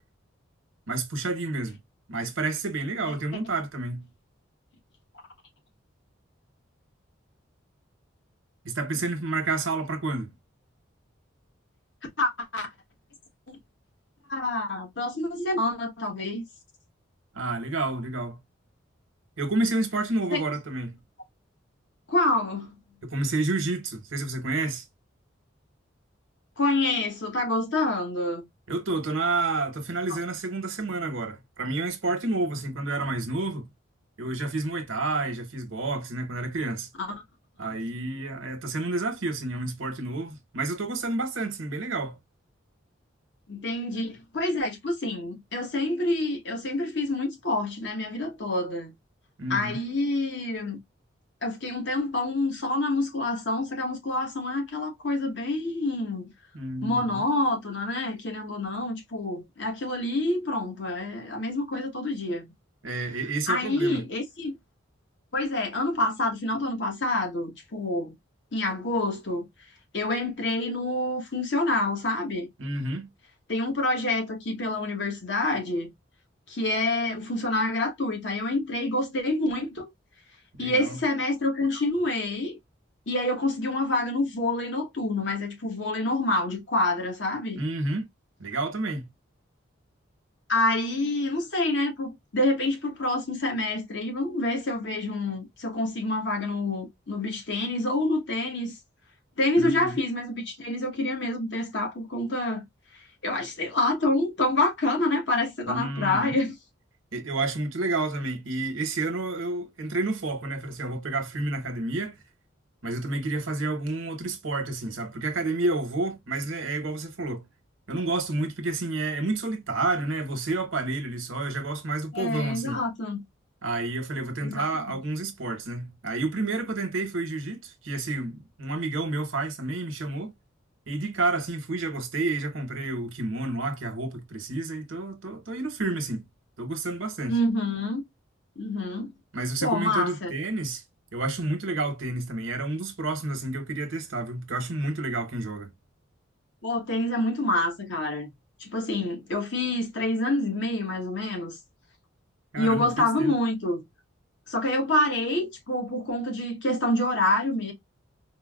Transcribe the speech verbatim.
Mais puxadinho mesmo. Mas parece ser bem legal, eu tenho vontade também. Você tá pensando em marcar essa aula para quando? Ah, próxima semana, talvez. Ah, legal, legal. Eu comecei um esporte novo Você- agora também. Qual? Eu comecei jiu-jitsu, não sei se você conhece. Conheço, tá gostando? Eu tô, tô na, tô finalizando a segunda semana agora. Pra mim é um esporte novo, assim, quando eu era mais novo, eu já fiz Muay Thai, já fiz boxe, né, quando eu era criança. Ah, Aí é, tá sendo um desafio, assim, é um esporte novo, mas eu tô gostando bastante, assim, bem legal. entendi. Pois é, tipo assim, eu sempre, eu sempre fiz muito esporte, né, minha vida toda. Uhum. Aí eu fiquei um tempão só na musculação, só que a musculação é aquela coisa bem Uhum. monótona, né? Querendo ou não, tipo, é aquilo ali e pronto, é a mesma coisa todo dia. É, e- esse é o Aí, problema. esse, pois é, ano passado, final do ano passado, tipo, em agosto, eu entrei no funcional, sabe? Uhum. Tem um projeto aqui pela universidade que é o funcional é gratuito. Aí eu entrei, gostei muito. E esse Legal. semestre eu continuei, e aí eu consegui uma vaga no vôlei noturno, mas é tipo vôlei normal, de quadra, sabe? Uhum. Legal também. Aí, não sei, né? pro- De repente, pro próximo semestre aí, vamos ver se eu vejo um, se eu consigo uma vaga no, no beach tênis ou no tênis. Tênis eu já Uhum. fiz, mas o beach tênis eu queria mesmo testar por conta. Eu acho, sei lá, tão, tão bacana, né? Parece que você tá na Uhum. praia. E- Eu acho muito legal também. E esse ano eu entrei no foco, né? Falei assim, eu vou pegar firme na academia, mas eu também queria fazer algum outro esporte, assim, sabe? Porque academia eu vou, mas é, é igual você falou. Eu não gosto muito porque, assim, é, é muito solitário, né? Você e o aparelho ali só, eu já gosto mais do povão, É, assim. exato, Aí eu falei, eu vou tentar exatamente. alguns esportes, né? Aí o primeiro que eu tentei foi jiu-jitsu, que, assim, um amigão meu faz também, me chamou. E de cara, assim, fui, já gostei, aí já comprei o kimono lá, que é a roupa que precisa, e tô, tô, tô indo firme, assim. Tô gostando bastante. Uhum, uhum. Mas você Pô, comentou do massa. tênis, eu acho muito legal o tênis também. Era um dos próximos, assim, que eu queria testar, viu? Porque eu acho muito legal quem joga. Pô, o tênis é muito massa, cara. Tipo assim, eu fiz três anos e meio, mais ou menos, e eu Caramba, fez gostava tempo. muito. Só que aí eu parei, tipo, por conta de questão de horário mesmo.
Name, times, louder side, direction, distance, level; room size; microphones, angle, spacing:
voice 1, 0.9-1.8 2.1-4.1 8.6-10.3 17.3-18.4 19.4-21.0 23.0-24.8 28.7-33.7 34.2-36.9 37.6-42.2 49.4-49.8 56.5-57.2 62.8-64.0 72.6-73.1 80.6-81.0 87.6-88.1 88.4-89.1 99.6-100.0 105.7-106.4 107.1-112.2 112.8-117.5 117.9-122.8 123.6-130.3 130.9-136.2 136.6-137.4 139.3-140.8 141.1-145.7 152.5-153.3, right 2 dB, 85° right, 0.9 m, -30 dB
voice 2, 12.2-12.7 13.5-13.6 14.3-16.4 20.3-20.4 22.1-22.8 26.6-28.5 37.0-37.2 43.5-48.9 49.5-50.8 51.4-56.3 56.8-62.5 63.5-64.5 65.3-68.1 68.5-69.5 69.9-72.5 73.5-75.9 76.5-79.9 80.6-82.6 83.1-87.6 90.5-98.8 99.4-102.6 103.2-106.5 122.1-123.2 124.4-124.6 137.3-138.0 138.6-139.1 139.6-140.3 146.6-148.3 148.6-151.6 152.6-153.8 154.5-157.7, left 2 dB, 60° left, 1.1 m, -27 dB
4.3 x 2.1 x 2.2 m
head